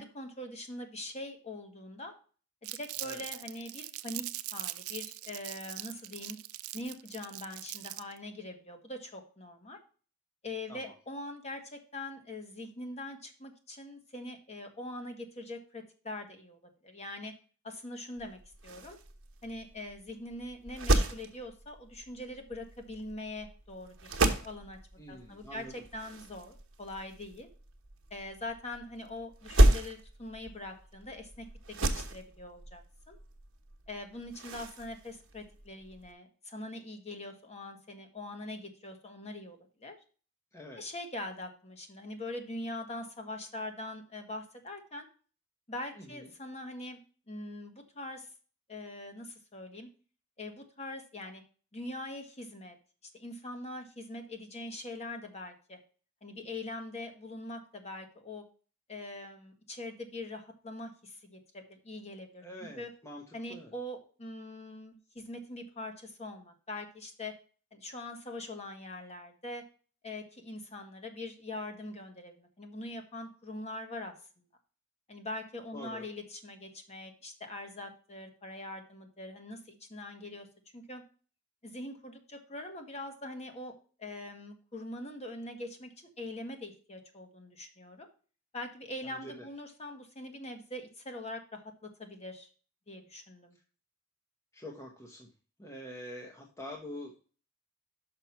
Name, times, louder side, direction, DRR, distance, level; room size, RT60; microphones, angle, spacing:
voice 1, 0.0-2.1 2.6-4.2 4.5-6.4 6.7-9.8 10.4-17.3 17.6-19.0 19.4-24.8 25.1-25.6 25.9-27.5 28.1-33.2 33.9-40.0 40.8-45.1 45.7-47.0 47.3-48.3 48.7-49.9 50.4-51.4 51.7-52.8 53.1-55.8 56.2-58.4 58.9-62.4 62.8-62.9 63.3-67.3 67.7-69.6 70.0-74.1 75.1-80.5 80.7-81.0 81.6-83.7 84.0-85.9 86.2-88.1 88.5-92.5 92.9-93.6, left 1 dB, 30° left, 5 dB, 1.4 m, -43 dB
Crumpling crinkling, 2.6-8.2, right 17 dB, 85° right, 0.4 m, -41 dB
sound 1, 18.2-36.1, right 1 dB, 65° right, 1.1 m, -32 dB
voice 2, 25.0-25.8 40.5-40.9 46.0-46.3 62.4-63.7 75.7-76.1 89.0-89.5 93.5-93.6 94.5-95.3 95.6-97.2, equal, 15° left, 0 dB, 1.0 m, -46 dB
6.0 x 5.7 x 5.6 m, 0.39 s
head